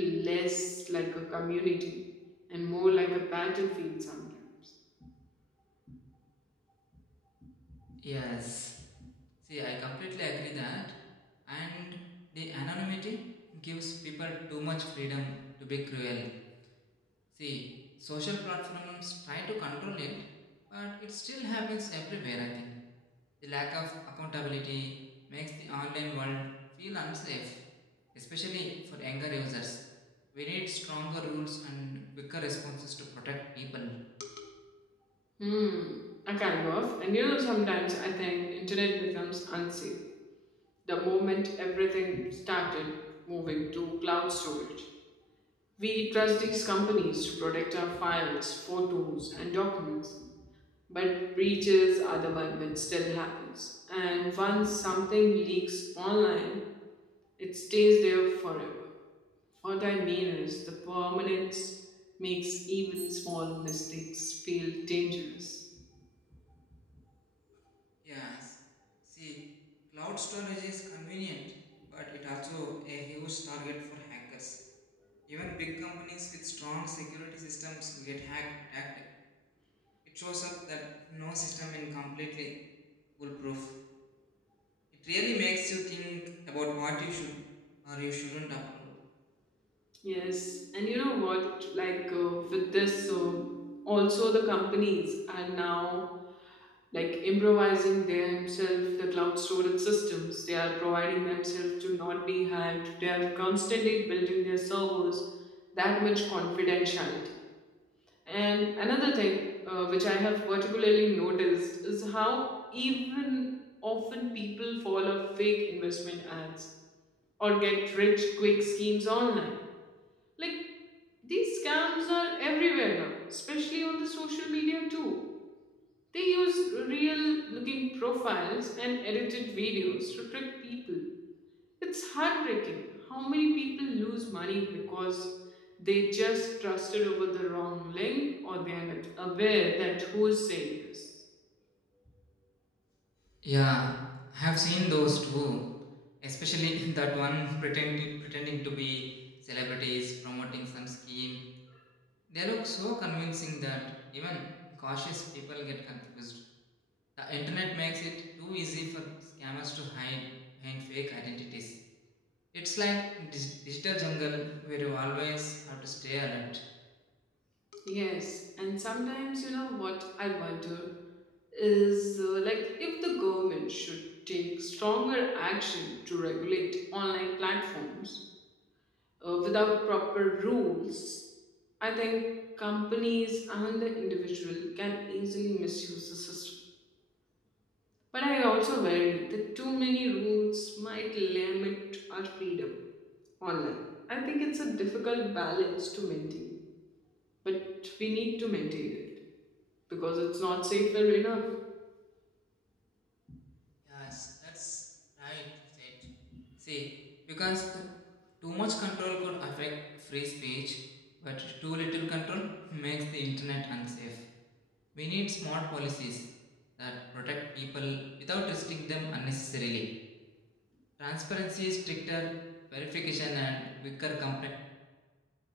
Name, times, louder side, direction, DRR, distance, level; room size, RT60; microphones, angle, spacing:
voice 1, 0.0-2.0 2.5-4.4 35.4-36.0 36.3-40.0 40.9-43.0 43.3-44.9 45.8-50.1 50.9-56.6 57.4-58.7 59.6-61.7 62.2-65.6 90.0-96.1 96.4-96.7 96.9-105.2 105.7-107.2 108.3-113.5 113.8-116.7 117.4-119.6 120.4-120.6 121.2-125.2 126.1-131.0 131.8-135.3 135.8-141.1 167.8-170.9 171.5-174.0 174.3-178.2 179.2-181.2 181.8-186.5 188.1-191.8 192.1-192.8 193.4-193.8 194.1-196.6 197.4-199.0 199.9-201.5, left 1 dB, 5° left, -3 dB, 1.5 m, -31 dB
voice 2, 8.0-8.7 9.5-10.9 11.5-12.0 12.3-13.2 13.5-15.3 15.6-16.3 17.4-17.6 18.0-20.2 20.7-22.7 23.4-24.9 25.3-26.5 26.8-27.6 28.1-29.8 30.3-34.5 67.5-67.6 68.0-68.5 69.1-69.4 69.9-71.5 71.9-74.6 75.3-79.0 80.1-82.5 83.2-83.7 85.0-87.4 87.8-88.9 91.4-91.5 143.4-143.9 144.3-145.6 146.2-149.1 149.4-151.4 152.3-153.9 154.1-154.4 154.8-156.4 157.2-160.3 160.6-161.8 162.5-166.6 167.7-168.0 203.9-204.8 205.2-205.5 205.8-205.9 206.6-206.9 207.3-207.9 208.4-210.8 211.2-214.2 214.9-216.2 216.8-219.9 221.0-222.3 222.7-224.5, left 2 dB, 50° left, 0 dB, 1.2 m, -36 dB
sound 1, 62.9-64.6, right 5 dB, 35° right, 0.9 m, -48 dB
8.5 x 7.5 x 4.2 m, 1.3 s
head